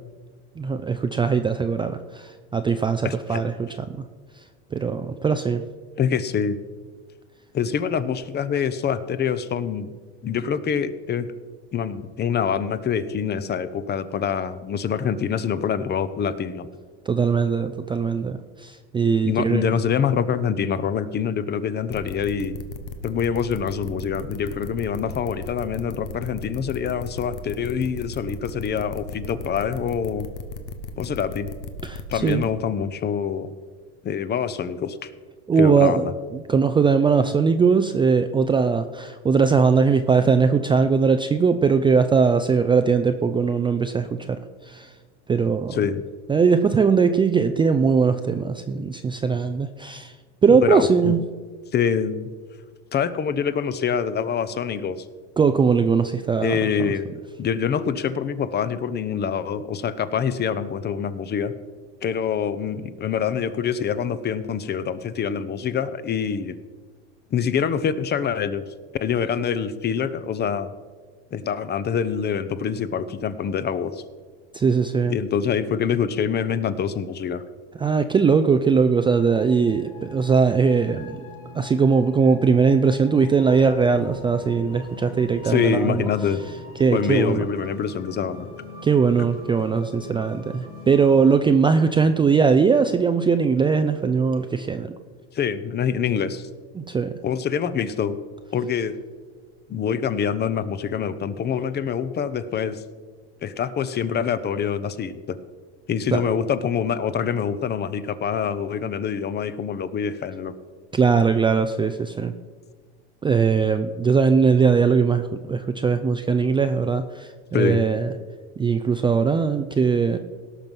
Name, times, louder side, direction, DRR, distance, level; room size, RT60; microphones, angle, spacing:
voice 1, 0.6-3.9 4.7-5.6 17.1-19.6 31.8-32.4 35.5-36.0 36.3-44.4 44.7-44.9 45.3-45.8 46.3-50.1 50.4-51.2 55.4-56.6 74.5-75.2 77.8-81.2 81.6-86.1 86.8-87.4 88.8-94.9 96.8-97.1 106.1-106.2 110.9-112.3 113.2-118.1 118.6-120.2, right 5 dB, 15° right, 8 dB, 0.4 m, -20 dB
voice 2, 3.0-3.5 6.0-6.6 7.5-9.9 10.2-11.3 11.7-16.7 19.2-22.5 23.0-30.3 31.0-31.5 32.1-33.5 34.0-35.1 35.6-36.1 45.7-46.0 50.5-51.1 51.7-52.3 52.9-54.9 56.4-57.1 57.4-61.5 62.0-66.6 67.3-68.6 69.0-70.7 71.3-74.0 75.0-77.4 85.4-86.4 86.9-88.5 95.3-96.5 97.2-98.2 98.5-99.0 99.7-102.8 103.4-105.4 105.9-110.5 117.5-117.8, left 7 dB, 30° left, 14 dB, 0.7 m, -25 dB
sound 1, 21.9-32.5, left 4 dB, 80° left, 1.3 m, -35 dB
sound 2, 79.2-93.0, left 3 dB, 65° left, 3.3 m, -42 dB
17.5 x 5.9 x 5.4 m, 1.5 s
supercardioid pair, 110°, 34 cm